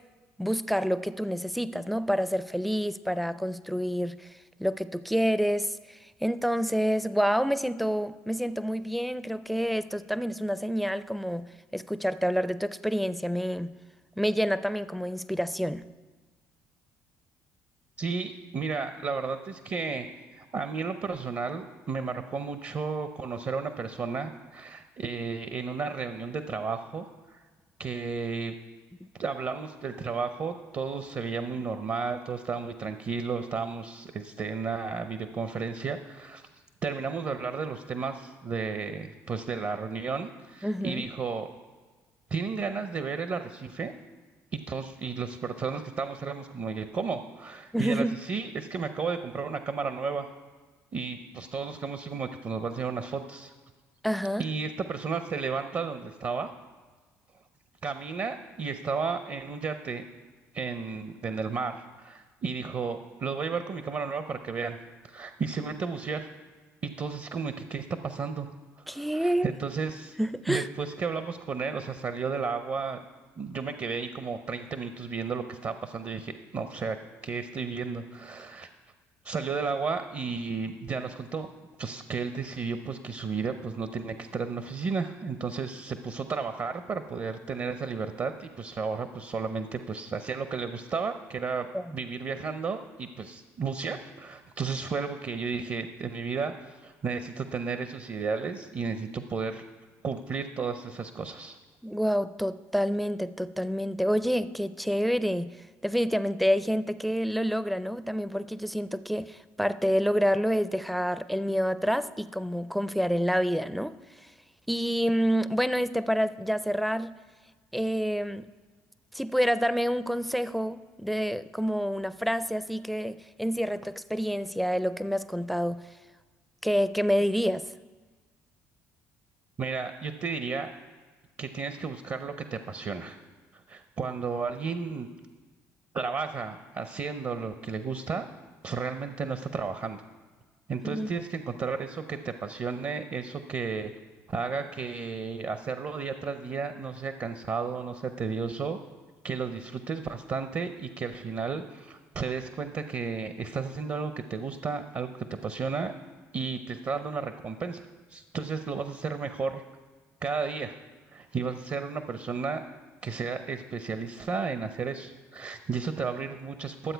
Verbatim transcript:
buscar lo que tú necesitas, ¿no? Para ser feliz, para construir lo que tú quieres. Entonces, wow, me siento, me siento muy bien. Creo que esto también es una señal, como escucharte hablar de tu experiencia me, me llena también como de inspiración. Sí, mira, la verdad es que a mí en lo personal me marcó mucho conocer a una persona eh, en una reunión de trabajo que hablamos del trabajo, todo se veía muy normal, todo estaba muy tranquilo, estábamos este, en una videoconferencia. Terminamos de hablar de los temas de, pues, de la reunión y Ujú. dijo, ¿tienen ganas de ver el arrecife? Y todos, y las personas que estábamos éramos como, de, ¿cómo? Y ella dice, sí, es que me acabo de comprar una cámara nueva. Y pues todos nos quedamos así como de que pues, nos va a enseñar unas fotos. Ajá. Y esta persona se levanta de donde estaba, camina y estaba en un yate en, en el mar. Y dijo, los voy a llevar con mi cámara nueva para que vean. Y se mete a bucear. Y todos así como de que, ¿qué está pasando? ¿Qué? Entonces, después que hablamos con él, o sea, salió del agua, yo me quedé ahí como treinta minutos viendo lo que estaba pasando y dije, no, o sea, ¿qué estoy viendo? Salió del agua y ya nos contó, pues que él decidió pues que su vida pues no tenía que estar en una oficina, entonces se puso a trabajar para poder tener esa libertad y pues ahora pues solamente pues hacía lo que le gustaba, que era vivir viajando y pues bucear. Entonces fue algo que yo dije, en mi vida necesito tener esos ideales y necesito poder cumplir todas esas cosas. Wow, totalmente, totalmente. Oye, qué chévere. Definitivamente hay gente que lo logra, ¿no? También porque yo siento que parte de lograrlo es dejar el miedo atrás y como confiar en la vida, ¿no? Y mm, bueno, este para ya cerrar, em, si pudieras darme un consejo de como una frase así que encierre tu experiencia de lo que me has contado, ¿qué, qué me dirías? Mira, yo te diría que tienes que buscar lo que te apasiona. Cuando alguien trabaja haciendo lo que le gusta, pues realmente no está trabajando. Entonces tienes que encontrar eso que te apasione, eso que haga que hacerlo día tras día no sea cansado, no sea tedioso, que lo disfrutes bastante y que al final te des cuenta que estás haciendo algo que te gusta, algo que te apasiona y te está dando una recompensa. Entonces lo vas a hacer mejor cada día y vas a ser una persona que sea especialista en hacer eso. Y eso te va a abrir muchas puertas.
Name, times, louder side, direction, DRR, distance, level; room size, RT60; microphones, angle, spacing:
voice 1, 0.4-4.3 4.6-11.5 11.7-13.7 14.2-15.9 29.0-29.1 40.6-41.1 47.7-48.2 54.0-54.5 68.9-69.5 70.2-70.7 91.7-92.0 101.8-105.5 105.8-114.0 114.7-117.2 117.7-118.5 119.1-125.8 126.6-127.7 140.8-141.1, equal, ahead, 15 dB, 0.4 m, -28 dB
voice 2, 18.0-20.1 20.4-27.4 27.8-28.5 29.2-36.4 36.8-41.5 42.3-43.9 44.5-50.3 50.9-53.5 54.4-56.5 57.8-60.0 60.5-64.8 65.0-66.3 66.8-68.5 68.9-70.2 70.5-73.0 73.4-77.0 77.2-78.7 79.2-81.5 81.8-99.6 100.0-101.6 129.6-130.7 131.4-133.2 133.5-135.1 135.9-138.3 138.6-140.0 140.7-143.9 144.3-148.8 149.2-155.9 156.3-159.6 160.2-160.8 161.1-162.6 163.0-166.9, right 5 dB, 45° right, 9 dB, 0.7 m, -33 dB
12.5 x 7.7 x 4.6 m, 1.4 s
hypercardioid pair, 60°, 7 cm